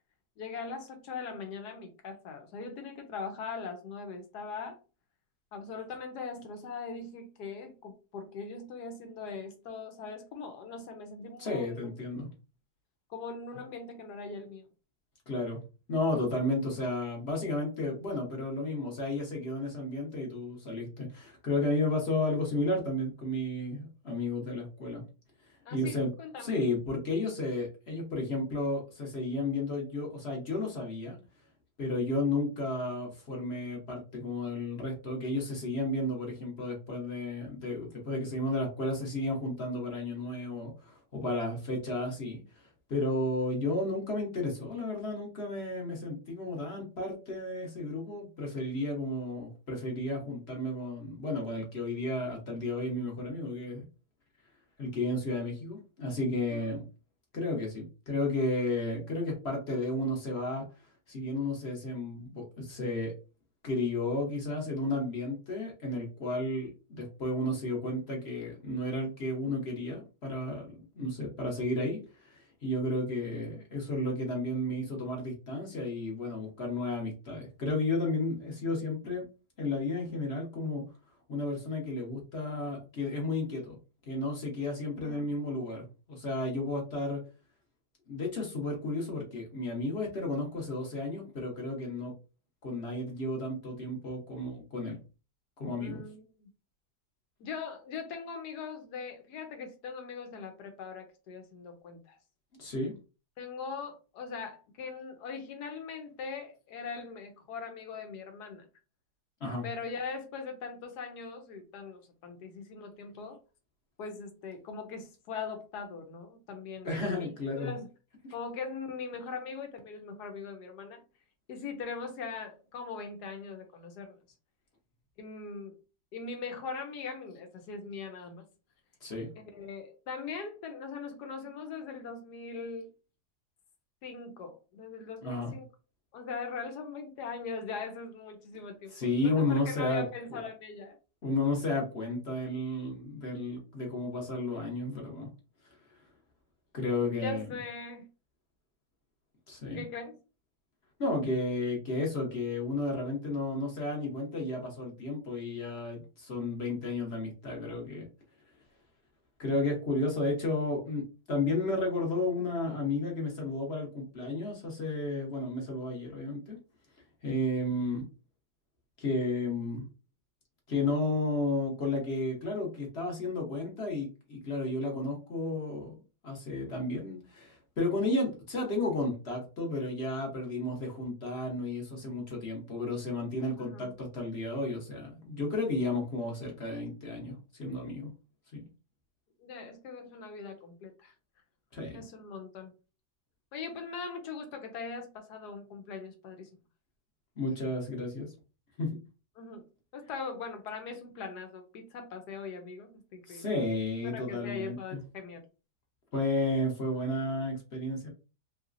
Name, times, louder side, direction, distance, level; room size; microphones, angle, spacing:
voice 1, 0.4-4.8 5.5-11.9 13.1-14.6 25.7-26.6 56.5-56.7 85.0-85.3 95.8-96.5 97.4-102.2 103.4-108.7 109.6-113.4 114.0-117.3 117.6-117.9 118.3-121.0 121.5-124.2 125.2-125.7 126.1-128.4 129.5-132.9 134.0-135.6 136.1-141.0 147.2-148.1 149.7-150.2 183.5-183.9 189.4-191.1 191.9-192.7 193.5-196.5 199.4-199.6 199.9-203.5 204.0-205.4, left 5 dB, 75° left, 1.2 m, -41 dB
voice 2, 11.4-12.3 15.3-15.6 15.9-25.0 25.7-26.1 26.4-31.2 31.8-42.4 42.9-53.8 54.8-56.8 57.3-60.6 61.1-63.1 63.6-79.2 79.6-80.8 81.3-83.8 84.1-87.2 88.1-92.1 92.6-95.0 95.6-96.0 102.6-102.9 109.4-109.7 116.8-117.7 129.0-129.3 135.2-135.5 138.9-140.0 140.3-140.4 141.2-145.3 146.7-147.6 149.5-149.8 151.0-158.1 159.4-161.0 161.3-166.6 167.2-168.1 169.0-169.9 170.7-188.1 188.5-188.7 191.7-192.0 197.4-198.3 198.8-198.9 203.3-205.0 206.1-208.1, left 2 dB, 45° left, 1.0 m, -33 dB
3.2 x 2.8 x 2.4 m
omnidirectional pair, 1.8 m